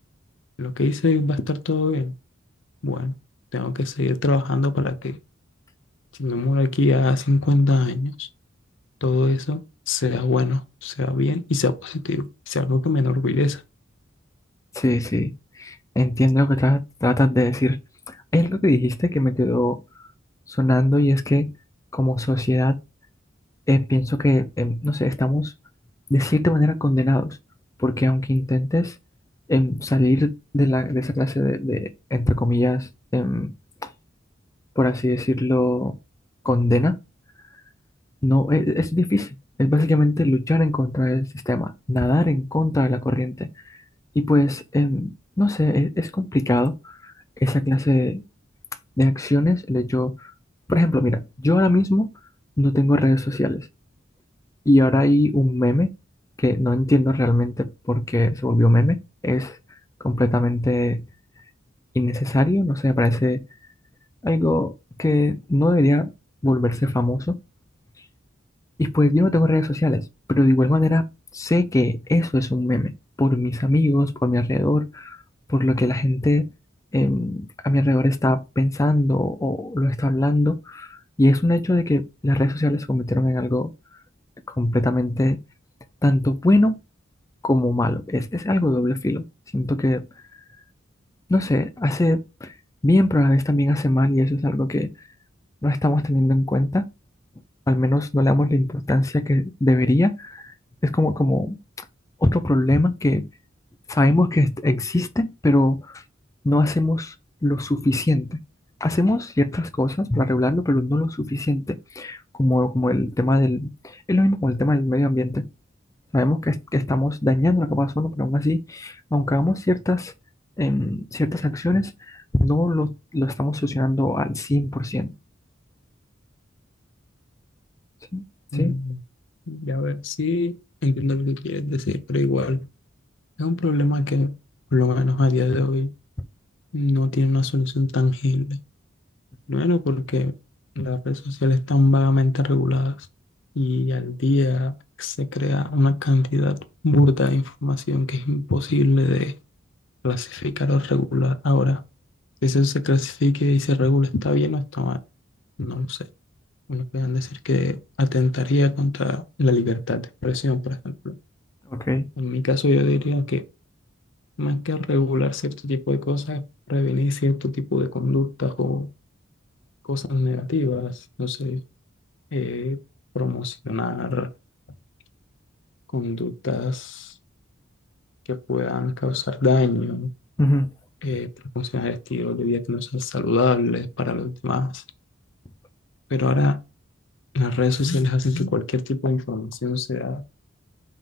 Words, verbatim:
Lo que dice va a estar todo bien. Bueno, tengo que seguir trabajando para que si me muero aquí a cincuenta años, todo eso sea bueno, sea bien y sea positivo, sea algo que me enorgulleza. Sí, sí, entiendo lo que tra- tratas de decir. Hay algo que dijiste que me quedó sonando y es que como sociedad eh, pienso que, em, no sé, estamos de cierta manera condenados, porque aunque intentes em, salir de, la, de esa clase de, de, entre comillas, em, por así decirlo, condena, no, es, es difícil. Es básicamente luchar en contra del sistema, nadar en contra de la corriente. Y pues, em, no sé, es, es complicado esa clase de, de acciones. El hecho, por ejemplo, mira, yo ahora mismo no tengo redes sociales. Y ahora hay un meme que no entiendo realmente por qué se volvió meme. Es completamente innecesario, no sé, me parece algo que no debería volverse famoso. Y pues yo no tengo redes sociales, pero de igual manera sé que eso es un meme por mis amigos, por mi alrededor, por lo que la gente em, a mi alrededor está pensando o lo está hablando. Y es un hecho de que las redes sociales se convirtieron en algo completamente tanto bueno como malo. Es, es algo de doble filo. Siento que, no sé, hace bien, pero a la vez también hace mal y eso es algo que no estamos teniendo en cuenta. Al menos no le damos la importancia que debería. Es como, como otro problema que sabemos que est- existe, pero no hacemos lo suficiente. Hacemos ciertas cosas para regularlo, pero no lo suficiente. Como, como el tema del, es lo mismo con el tema del medio ambiente. Sabemos que, que estamos dañando la capa de ozono, pero aún así, aunque hagamos ciertas, em, ciertas acciones, no lo, lo estamos solucionando al cien por ciento. ¿Sí? ¿Sí? Mm, Ya ver, sí, entiendo lo que quieres decir, pero igual es un problema que, por lo menos a día de hoy, no tiene una solución tangible. Bueno, porque las redes sociales están vagamente reguladas y al día se crea una cantidad burda de información que es imposible de clasificar o regular. Ahora, si eso se clasifique y se regula, ¿está bien o está mal? No lo sé. Uno pueden decir que atentaría contra la libertad de expresión, por ejemplo. Ok, En mi caso, yo diría que más que regular cierto tipo de cosas, prevenir cierto tipo de conductas o cosas negativas, no sé, eh, promocionar conductas que puedan causar daño, ujú, eh, promocionar estilos de vida que no sean saludables para los demás. Pero ahora las redes sociales hacen que cualquier tipo de información sea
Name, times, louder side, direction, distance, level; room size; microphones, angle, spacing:
voice 1, 0.6-2.1 2.8-3.1 3.5-5.2 6.2-8.3 9.0-13.6 128.5-129.0 129.5-130.5 130.8-132.7 133.4-134.4 134.7-135.9 136.7-138.6 139.5-140.3 140.8-143.1 143.6-149.3 150.0-151.8 152.4-155.0 155.6-156.0 156.7-161.2 162.2-163.4 164.4-168.9 169.8-171.6 172.3-172.8 173.1-174.3 175.9-177.1 178.3-180.1 181.0-181.3 181.5-184.8 186.1-186.6 187.3-190.2, left 2 dB, 70° left, 0.7 m, -23 dB
voice 2, 14.7-17.8 18.1-19.8 20.5-21.5 21.9-22.8 23.7-25.5 26.1-27.4 27.8-29.0 29.5-33.5 33.8-33.9 34.8-36.0 36.4-37.0 38.2-43.8 44.2-48.2 49.0-50.3 50.7-52.1 52.6-53.7 54.7-55.9 56.4-59.0 59.2-59.6 60.0-61.1 61.9-63.4 64.2-64.7 65.0-66.1 66.4-67.4 68.8-71.1 71.3-72.9 73.2-75.2 75.5-76.5 76.9-83.7 84.5-85.4 86.0-86.8 87.4-89.2 89.5-90.0 91.3-92.5 92.8-94.9 95.6-96.9 97.7-100.5 100.8-101.6 102.2-103.3 103.9-106.0 106.4-107.1 107.4-108.4 108.8-115.5 116.1-120.1 120.6-125.1 128.1-128.2 128.5-128.7 161.7-162.1 180.4-180.7, left 1 dB, 15° left, 0.4 m, -21 dB
5.7 x 3.6 x 5.2 m
head